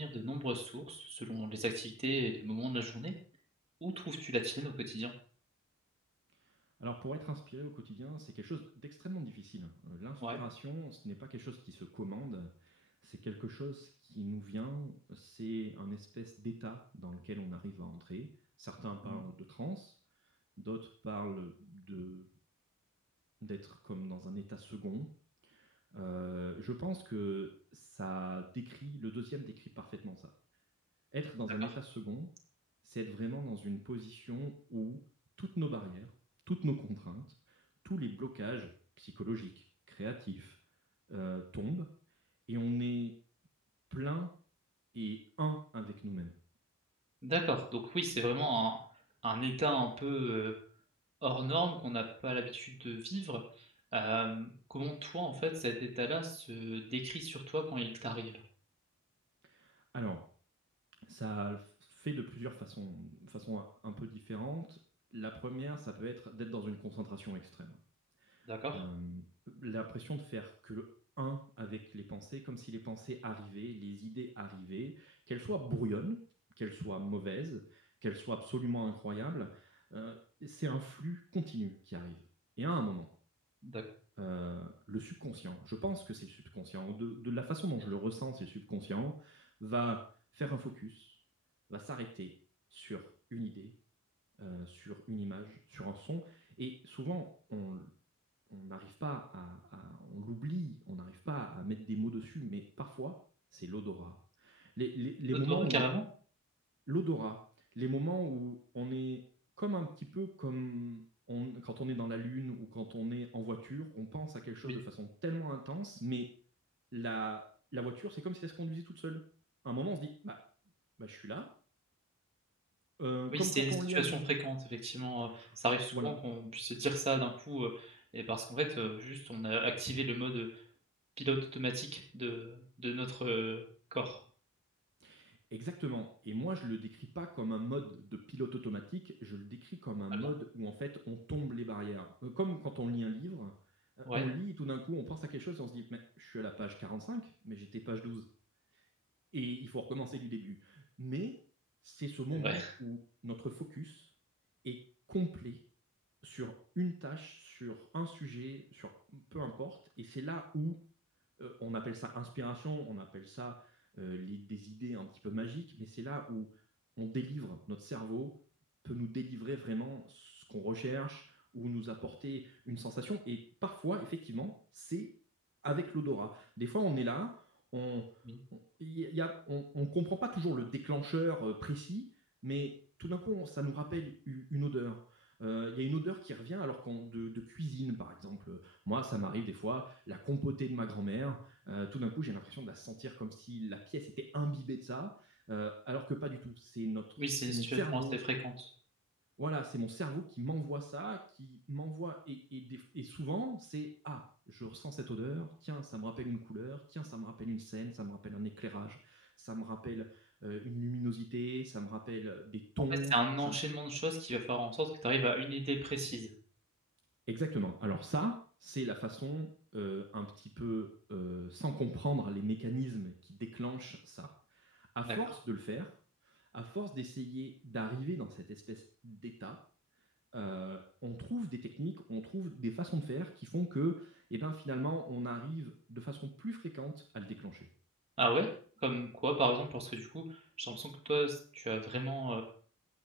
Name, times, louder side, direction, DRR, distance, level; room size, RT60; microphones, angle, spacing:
voice 1, 0.0-3.1 3.8-5.1 10.2-10.4 19.0-19.2 47.2-48.8 49.2-50.5 51.2-53.7 53.9-58.4 68.5-68.8 83.6-83.8 105.3-106.0 114.6-114.8 123.3-130.6 131.2-134.2 140.1-140.3 144.0-144.2 152.3-152.7 178.3-178.4 197.2-198.0 198.4-198.7 213.1-216.3 225.1-225.2 238.2-238.5 238.8-242.4, right 1 dB, 30° right, 4 dB, 2.5 m, -35 dB
voice 2, 6.8-18.3 18.6-19.9 20.6-22.3 23.4-25.1 25.4-30.2 31.1-32.3 32.8-35.0 35.4-36.1 36.5-38.7 39.0-40.6 41.1-41.9 42.5-43.1 43.9-44.3 44.9-46.3 59.5-60.2 61.1-64.8 65.1-67.8 68.2-68.4 68.7-70.9 71.2-76.2 76.6-82.2 82.6-83.1 84.2-90.0 90.3-91.1 91.7-92.3 92.7-93.0 93.3-93.7 94.4-97.9 98.5-103.1 103.5-105.8 106.9-107.4 107.7-109.2 109.6-116.3 116.9-117.5 117.7-119.2 119.6-120.4 121.0-121.5 123.0-124.3 125.4-125.5 125.9-126.2 135.0-143.5 144.0-148.3 149.3-151.3 151.8-154.1 154.6-154.8 155.1-155.6 156.2-160.8 161.4-163.7 164.0-166.5 167.0-168.3 168.8-175.1 175.6-177.5 177.7-178.1 178.5-182.1 182.4-182.7 183.0-197.1 197.5-198.2 199.4-213.1 213.4-213.5 217.3-225.9 226.5-229.6 230.3-237.7, right 1 dB, 55° right, 5 dB, 1.3 m, -40 dB
15.5 x 9.0 x 5.1 m, 0.42 s
head